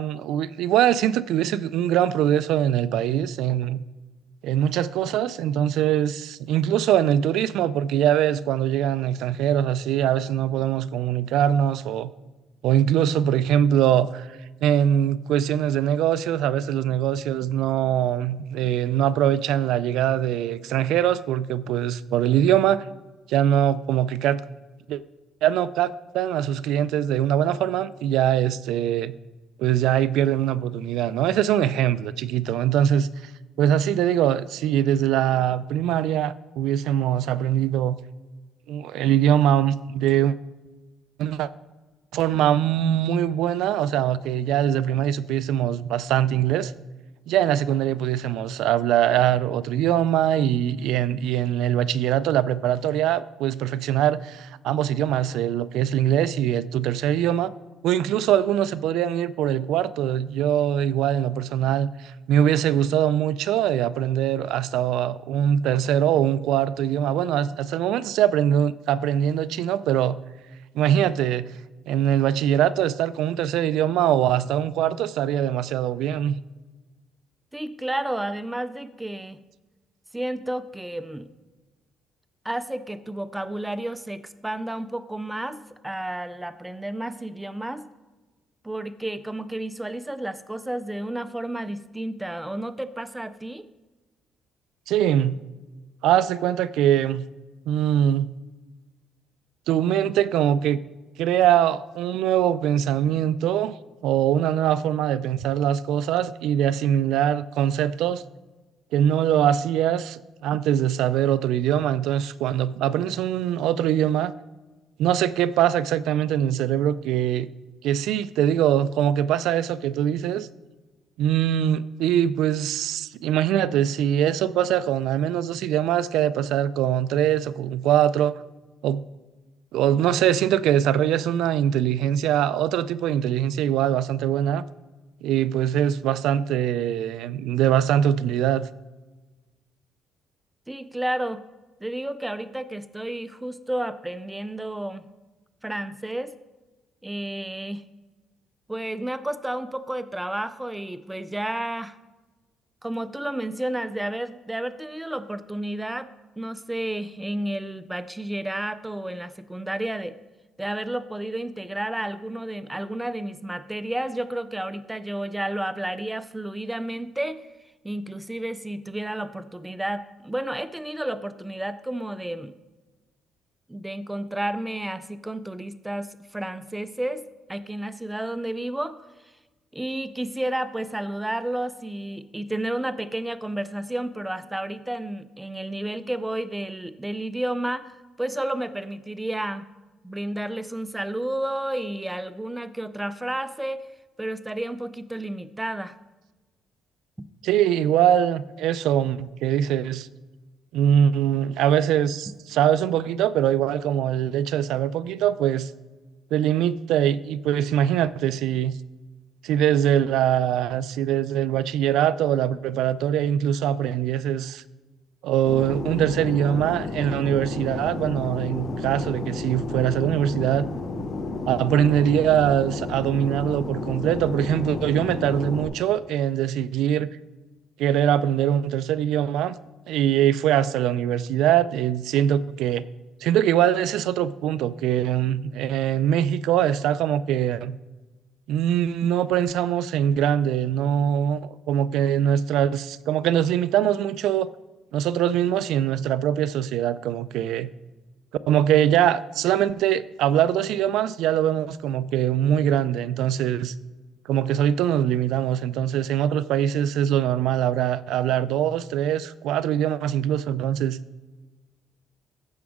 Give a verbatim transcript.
Hu- Igual siento que hubiese un gran progreso en el país, en, en muchas cosas, entonces, incluso en el turismo, porque ya ves, cuando llegan extranjeros así, a veces no podemos comunicarnos o, o incluso, por ejemplo, en cuestiones de negocios, a veces los negocios no, eh, no aprovechan la llegada de extranjeros porque pues por el idioma ya no como que cap- ya no captan a sus clientes de una buena forma y ya este pues ya ahí pierden una oportunidad, ¿no? Ese es un ejemplo chiquito. Entonces, pues así te digo, si desde la primaria hubiésemos aprendido el idioma de una forma muy buena, o sea, que ya desde primaria supiésemos bastante inglés, ya en la secundaria pudiésemos hablar otro idioma y, y en, y en el bachillerato, la preparatoria, pues perfeccionar ambos idiomas, eh, lo que es el inglés y el- tu tercer idioma, o incluso algunos se podrían ir por el cuarto. Yo igual en lo personal me hubiese gustado mucho eh, aprender hasta un tercero o un cuarto idioma. Bueno, hasta, hasta el momento estoy aprendiendo, aprendiendo chino, pero imagínate, en el bachillerato estar con un tercer idioma o hasta un cuarto estaría demasiado bien. Sí, claro, además de que siento que mm, hace que tu vocabulario se expanda un poco más al aprender más idiomas, porque como que visualizas las cosas de una forma distinta, ¿o no te pasa a ti? Sí, haz de cuenta que mm, tu mente como que crea un nuevo pensamiento o una nueva forma de pensar las cosas y de asimilar conceptos que no lo hacías antes de saber otro idioma. Entonces, cuando aprendes un otro idioma, no sé qué pasa exactamente en el cerebro que, que sí, te digo, como que pasa eso que tú dices. Mm, y pues imagínate, si eso pasa con al menos dos idiomas, ¿qué ha de pasar con tres o con cuatro? O, o no sé, siento que desarrollas una inteligencia, otro tipo de inteligencia igual bastante buena y pues es bastante, de bastante utilidad. Sí, claro. Te digo que ahorita que estoy justo aprendiendo francés, eh, pues me ha costado un poco de trabajo y pues ya, como tú lo mencionas, de haber, de haber tenido la oportunidad, no sé, en el bachillerato o en la secundaria de, de haberlo podido integrar a alguno de, alguna de mis materias, yo creo que ahorita yo ya lo hablaría fluidamente, inclusive si tuviera la oportunidad, bueno, he tenido la oportunidad como de de encontrarme así con turistas franceses aquí en la ciudad donde vivo y quisiera pues saludarlos y, y tener una pequeña conversación, pero hasta ahorita en, en el nivel que voy del, del idioma, pues solo me permitiría brindarles un saludo y alguna que otra frase, pero estaría un poquito limitada. Sí, igual eso que dices, mm, a veces sabes un poquito, pero igual como el hecho de saber poquito, pues te limita y, y, pues imagínate si, si desde la, si desde el bachillerato o la preparatoria incluso aprendieses o un tercer idioma en la universidad, bueno, en caso de que si fueras a la universidad aprenderías a dominarlo por completo. Por ejemplo, yo me tardé mucho en decidir querer aprender un tercer idioma y fue hasta la universidad. Eh, siento que, siento que igual ese es otro punto, que mm, en México está como que mm, no pensamos en grande, no, como que nuestras, como que nos limitamos mucho nosotros mismos y en nuestra propia sociedad, como que, como que ya solamente hablar dos idiomas ya lo vemos como que muy grande, entonces como que solito nos limitamos, entonces en otros países es lo normal, habrá, hablar dos, tres, cuatro idiomas incluso, entonces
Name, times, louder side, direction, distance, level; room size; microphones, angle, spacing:
voice 1, 0.0-3.8 4.4-12.1 12.6-22.9 23.3-24.4 24.9-25.0 25.4-29.2 29.6-33.3 33.6-38.0 38.7-40.4 41.2-41.5 42.1-46.7 47.3-57.5 57.8-70.2 70.7-71.5 71.9-76.4 94.9-95.4 96.0-97.3 97.7-98.3 99.7-100.8 101.2-103.8 104.0-108.2 108.9-114.3 115.0-117.5 117.8-120.5 121.2-128.3 128.8-129.0 129.7-134.6 135.2-138.7 197.4-200.1 200.7-205.7 206.3-208.8 209.4-214.6 215.2-220.7 221.5-227.1 227.8-229.6 229.9-232.8 233.2-237.8 238.5-244.5 244.9-247.7 248.5-253.7 254.3-261.0, right 10 dB, 80° right, 0.3 m, -22 dB
voice 2, 77.5-79.4 80.1-81.3 82.4-87.9 88.6-93.7 140.7-141.4 141.8-145.1 145.6-146.3 147.0-147.8 148.7-152.0 152.8-156.1 156.4-160.2 160.6-167.5 167.8-172.6 173.7-177.2 177.5-179.0 179.2-179.3 179.7-189.7 190.0-193.9 194.2-196.0, right 1 dB, 5° right, 0.4 m, -31 dB
Fixed-wing aircraft airplane, 215.5-225.6, left 3 dB, 40° left, 1.0 m, -32 dB
14.5 x 6.1 x 3.6 m
cardioid pair, 170°, 0 cm